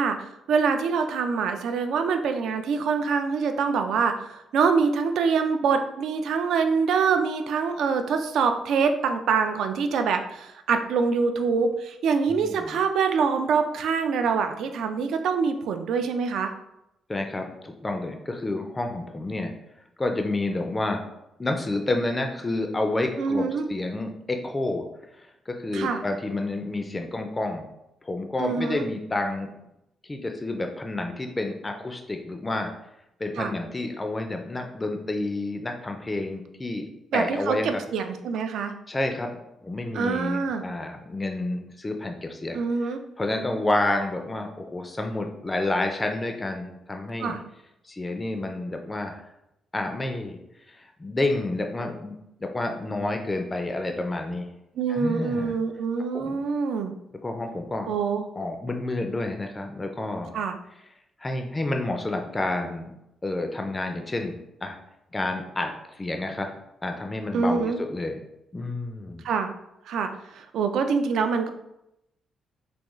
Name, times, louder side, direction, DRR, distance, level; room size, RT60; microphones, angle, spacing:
voice 1, 0.0-16.5 23.2-23.7 25.7-26.0 28.4-28.8 33.4-33.5 37.1-38.7 39.9-40.6 42.5-43.0 47.2-47.4 54.8-56.9 57.9-58.3 60.3-60.6 67.3-67.8 69.2-69.5 69.9-71.5, right 5 dB, 75° right, 7 dB, 0.3 m, -25 dB
voice 2, 12.3-12.8 17.1-19.5 20.0-21.1 21.4-24.8 25.1-27.7 28.0-29.5 30.0-32.7 33.2-37.8 38.9-39.3 39.6-42.6 43.2-47.3 47.8-49.2 49.7-50.4 50.7-54.5 54.9-55.5 56.1-56.4 57.2-57.9 58.4-60.4 61.2-62.9 63.2-64.8 65.1-66.5 66.8-68.2 68.5-69.3, left 2 dB, 15° left, 4 dB, 0.3 m, -29 dB
3.5 x 2.2 x 3.0 m, 0.84 s
cardioid pair, 135°, 0 cm